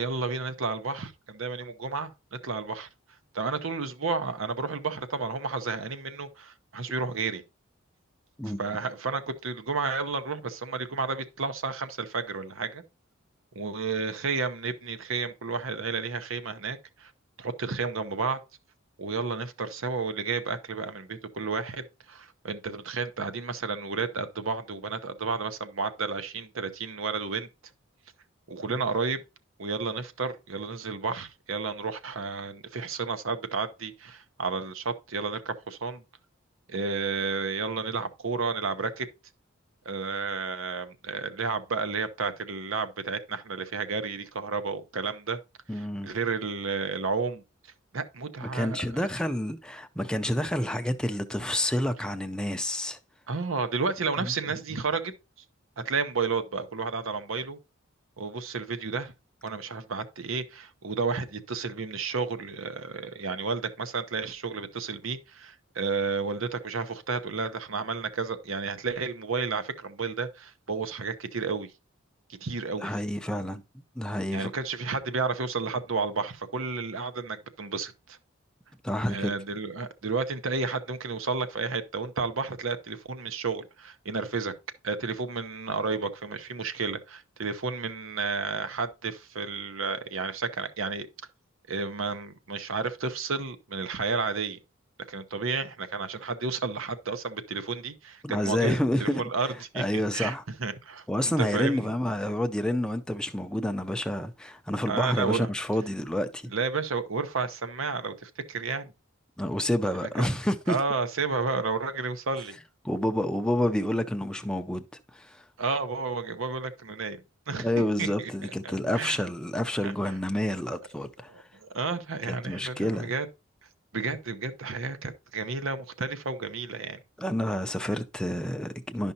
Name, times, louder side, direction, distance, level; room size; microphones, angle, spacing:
voice 1, 0.0-2.9 3.3-7.4 8.6-12.8 13.5-17.1 17.4-18.4 19.0-27.5 28.5-29.2 29.6-36.0 36.7-39.1 39.8-45.4 45.7-47.4 47.9-49.0 53.3-55.1 55.8-57.6 58.2-59.1 59.4-71.7 72.4-72.9 74.3-78.2 79.1-84.5 84.8-91.1 91.7-94.6 95.1-99.5 99.7-99.8 100.1-100.3 100.6-101.9 104.9-105.5 106.5-108.9 110.2-110.3 110.7-112.5 115.6-117.2 117.5-117.7 118.0-119.2 119.8-119.9 121.3-123.3 123.9-127.0, right 4 dB, 75° right, 0.8 m, -31 dB
voice 2, 45.7-46.1 48.5-53.0 54.2-54.3 72.8-74.5 78.8-79.3 98.2-99.3 99.7-100.4 101.1-106.4 109.4-110.8 112.8-114.8 115.1-115.4 117.6-121.3 122.2-123.1 127.2-129.1, left 1 dB, 5° left, 0.5 m, -29 dB
11.5 x 5.3 x 2.8 m
head